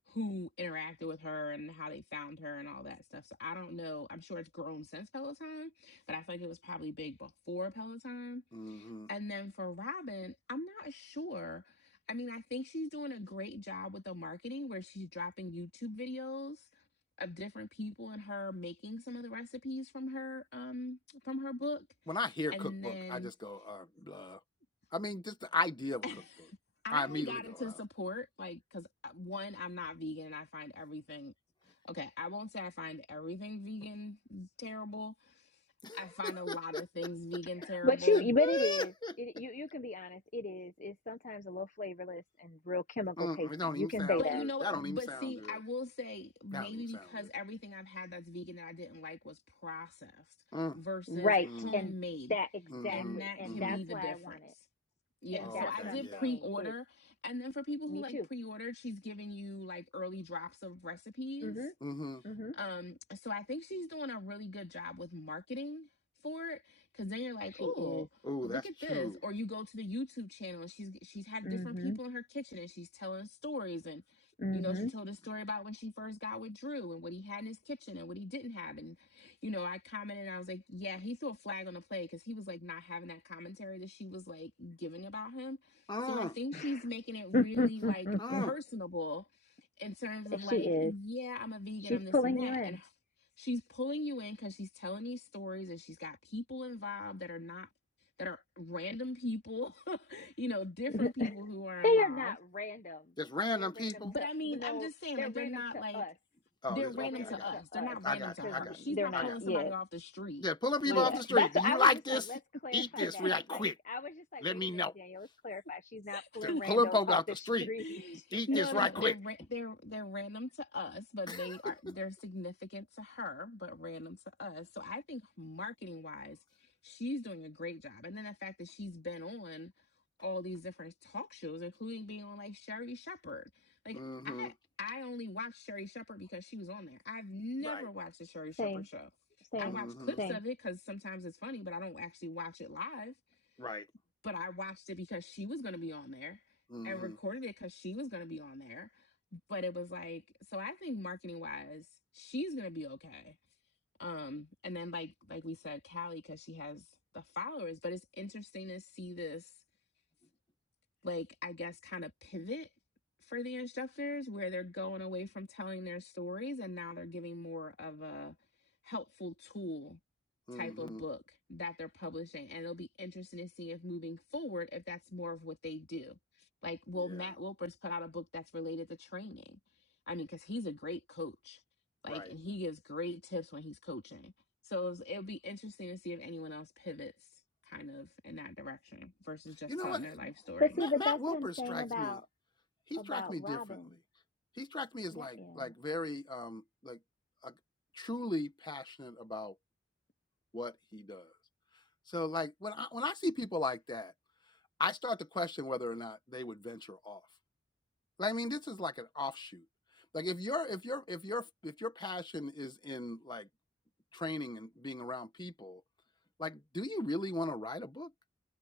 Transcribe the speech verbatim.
who interacted with her and how they found her and all that stuff. So I don't know. I'm sure it's grown since Peloton, but I feel like it was probably big before Peloton. Mm-hmm. And then for Robin, I'm not sure. I mean, I think she's doing a great job with the marketing where she's dropping YouTube videos of different people and her making some of the recipes from her um from her book. When I hear and cookbook, then, I just go, uh, blah. I mean, just the idea of a cookbook. I, I only got it to out. support, like, because one, I'm not vegan and I find everything, okay, I won't say I find everything vegan terrible. I find a lot of things vegan terrible. But you, but it is. It, you you can be honest. It is. It's sometimes a little flavorless and real chemical mm, taste. You can say that. You know, that don't even but sound see, good. I will say that maybe because everything I've had that's vegan that I didn't like was processed mm. versus right. homemade. And that exactly, and that and can that's be the difference. I want it. Yeah, oh, so I did yeah. pre-order, and then for people who Me like too. pre-ordered, she's giving you like early drops of recipes. Mm-hmm. Mm-hmm. Mm-hmm. Um, so I think she's doing a really good job with marketing for it, because then you're like, oh, look at true. this, or you go to the YouTube channel, and she's she's had different mm-hmm. people in her kitchen, and she's telling stories, and mm-hmm. you know, she told a story about when she first got with Drew and what he had in his kitchen and what he didn't have, and you know, I commented and I was like, yeah, he threw a flag on the play because he was like not having that commentary that she was like giving about him. Oh. So I think she's making it really like oh. personable in terms of like, yeah, I'm a vegan, she's I'm this and that. And she's pulling you in because she's telling these stories and she's got people involved that are not that are random people, you know, different people who are They involved. are not random. Just random they're people. Random. But I mean, no, I'm just saying, they're, like, they're not like us. Oh, they're random okay, to us. They're not I random to her. She's they're not pulling somebody yeah. off the street. Yeah, pulling people yeah. off the street. Do you like this? Eat this that. right quick. Like, I was just like, let me know. Daniel, let's clarify. She's not pulling random off, off the street. street. Eat no, this right they're, quick. They're they're random to us, but they are they're significant to her, but random to us. So I think marketing wise, she's doing a great job. And then the fact that she's been on all these different talk shows, including being on like Sherri Shepherd. Like mm-hmm. I, I only watched Sherri Shepherd because she was on there. I've never right. watched the Sherri Shepherd show. Same. I watch mm-hmm. clips Same. of it because sometimes it's funny, but I don't actually watch it live. Right. But I watched it because she was going to be on there mm-hmm. and recorded it because she was going to be on there. But it was like, so I think marketing wise, she's going to be okay. Um, and then like like we said, Callie, because she has the followers. But it's interesting to see this, like, I guess, kind of pivot for the instructors where they're going away from telling their stories and now they're giving more of a helpful tool type mm-hmm. of book that they're publishing. And it'll be interesting to see if moving forward, if that's more of what they do. Like, will yeah. Matt Wilpers put out a book that's related to training? I mean, because he's a great coach. Like, right. and he gives great tips when he's coaching. So it'll, it'll be interesting to see if anyone else pivots kind of in that direction versus just you know telling what? their life story. But see, but Matt Wilpers strikes about, me. He struck me Robin. differently. He struck me as like yeah. like very um like uh, truly passionate about what he does. So like when I when I see people like that, I start to question whether or not they would venture off. Like, I mean, this is like an offshoot. Like if you're if you're if you're if your passion is in like training and being around people, like, do you really want to write a book?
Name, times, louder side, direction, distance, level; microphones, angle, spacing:
voice 1, 0.1-16.8 17.2-21.9 22.5-23.3 26.0-26.6 26.8-31.3 31.6-35.6 35.9-38.3 44.0-50.3 50.7-51.3 51.6-52.4 52.9-54.7 55.2-61.7 62.2-65.9 66.2-68.1 68.4-88.1 88.4-92.9 93.4-97.7 98.2-102.3 104.0-106.0 106.7-110.5 110.9-111.1 116.1-116.7 117.8-129.7 130.2-139.1 139.6-143.1 144.2-146.4 146.8-151.9 152.1-153.4 154.0-159.5 161.0-162.7 163.2-168.4 168.8-170.0 170.5-179.6 180.1-181.6 182.0-184.3 184.6-190.7, left 2 dB, 60° left, 3.1 m, -41 dB
voice 2, 8.5-9.1 22.1-24.4 24.9-26.0 26.9-27.4 35.8-36.0 36.5-36.8 38.4-39.1 43.2-45.6 46.5-47.1 50.5-50.8 51.5-51.7 52.7-53.2 53.4-53.8 55.4-55.9 61.8-62.2 68.2-68.6 68.9-69.2 85.9-86.3 88.2-88.5 103.2-104.2 106.6-107.5 108.0-108.6 109.1-109.3 110.4-112.3 112.7-113.7 114.4-114.9 116.4-117.7 118.3-119.1 121.3-121.6 133.9-134.5 137.6-137.9 139.7-140.2 143.6-143.9 146.7-147.2 170.5-171.0 177.0-177.2 182.1-182.3 189.7-190.0 190.8-192.2 192.9-193.8 194.6-197.0 197.4-197.5 197.9-199.5 200.5-201.3 202.1-204.1 204.8-207.2 208.2-209.6 210.1-213.5 214.1-215.8 216.4-218.1, left 2 dB, 25° left, 1.7 m, -36 dB
voice 3, 37.6-38.9 39.2-44.4 51.1-51.9 52.3-54.4 55.3-56.7 57.9-58.3 61.4-61.7 62.2-62.6 67.5-68.0 71.4-72.0 74.4-74.9 86.5-86.8 87.3-88.4 90.3-90.9 91.8-92.8 100.9-101.3 101.8-103.0 103.6-104.3 104.5-104.9 105.2-106.1 107.0-107.9 108.4-109.7 110.8-112.4 112.6-114.6 115.0-118.2 118.7-118.8 138.6-138.9 139.5-139.8 140.2-140.4 190.6-192.2 192.9-193.9 195.1-195.7, left 3 dB, 40° left, 1.2 m, -34 dB
head